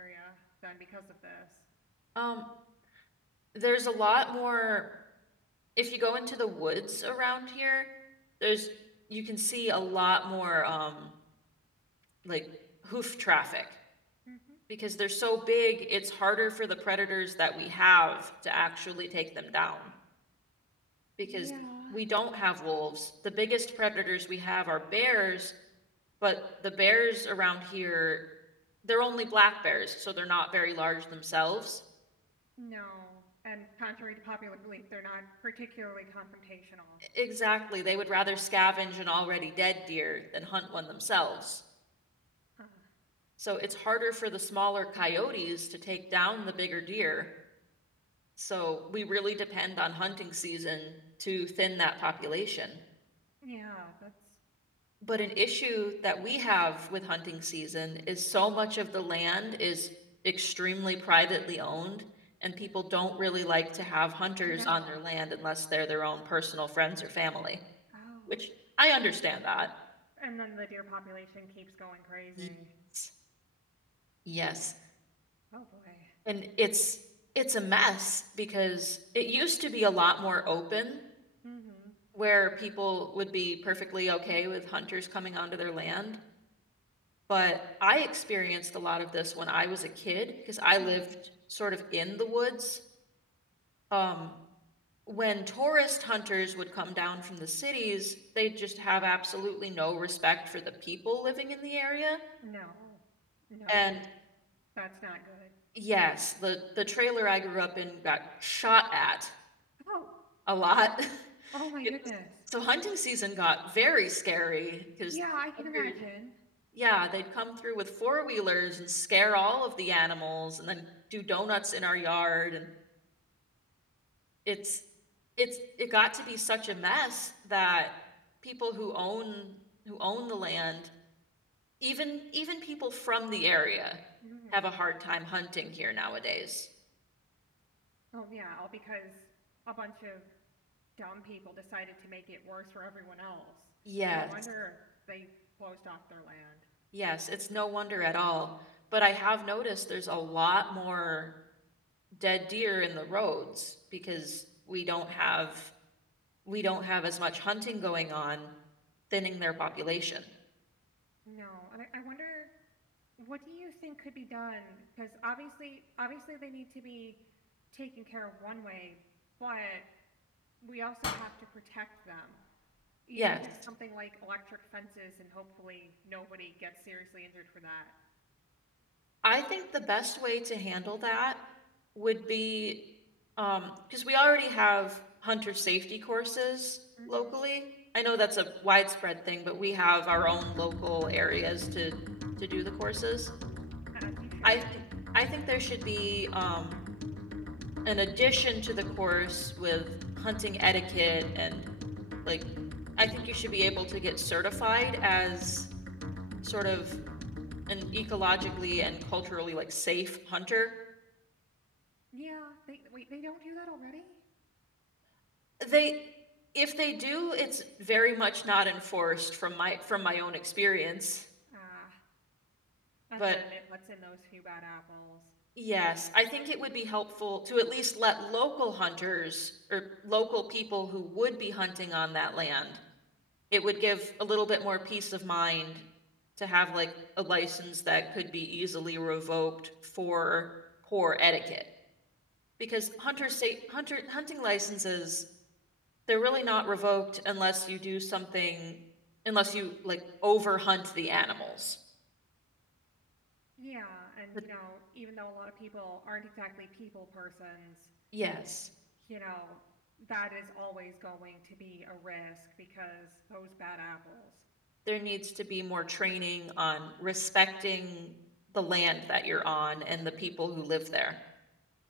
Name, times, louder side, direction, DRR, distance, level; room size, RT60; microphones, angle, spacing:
voice 1, 0.0-1.5 14.3-14.6 21.2-22.0 32.6-37.0 42.6-42.9 53.4-54.1 64.4-65.0 67.9-68.4 70.2-72.7 75.5-76.2 81.4-82.0 90.8-91.1 102.4-103.0 103.5-104.0 104.8-105.5 109.9-110.1 111.5-112.3 115.0-116.3 134.2-134.7 138.1-139.1 139.7-140.2 141.0-143.5 144.1-144.8 145.1-145.3 145.6-146.6 161.3-162.5 163.2-167.1 167.7-169.0 169.4-169.8 170.6-172.4 173.1-177.9 187.0-187.4 193.9-194.7 212.1-214.1 221.5-222.0 223.1-225.2 243.2-243.4 253.6-257.8 259.0-259.6 260.0-264.3, right 1 dB, 35° right, 6 dB, 1.0 m, -44 dB
voice 2, 3.5-4.8 5.8-7.9 8.4-8.7 9.1-11.1 12.2-12.4 12.8-13.6 14.8-19.9 21.2-21.5 21.9-25.5 26.2-26.4 26.6-28.2 28.8-31.8 37.1-41.6 43.4-47.3 48.4-52.8 55.1-59.9 60.2-62.0 62.4-67.6 68.3-68.5 68.8-69.7 72.4-72.5 72.9-73.1 74.3-74.7 76.3-77.0 77.4-81.0 82.1-86.2 87.3-91.0 91.5-92.8 93.9-94.3 95.1-102.2 103.7-104.0 105.7-109.3 110.5-111.6 112.5-115.2 115.7-115.9 116.7-120.8 121.1-122.7 124.5-124.8 125.4-125.5 125.8-127.9 128.4-129.5 129.9-130.8 131.8-134.0 134.5-136.7 143.9-144.3 146.9-148.5 148.9-151.3 152.2-155.7 156.5-158.5 159.1-160.2 173.2-173.4 179.2-181.3 182.0-182.7 183.4-186.8 187.1-187.7 187.9-191.9 192.4-193.3 194.4-194.8 195.1-196.8 197.8-199.9 200.1-201.6 202.3-202.4 203.0-205.7 206.4-207.0 207.7-210.7 215.6-215.9 216.5-221.3 223.2-223.4 225.6-232.8 233.5-235.8 236.4-236.9 237.2-239.5 239.9-240.5 240.9-241.6 242.7-245.2 246.1-248.8 249.3-251.8 258.1-258.7 264.9-268.1 268.5-271.2, left 1 dB, 15° right, 6 dB, 1.8 m, -31 dB
sound 1, 171.0-173.2, left 4 dB, 25° left, 1.2 m, -45 dB
sound 2, 190.1-209.3, left 1 dB, 65° right, 3.0 m, -41 dB
28.5 x 20.5 x 8.7 m, 0.94 s
head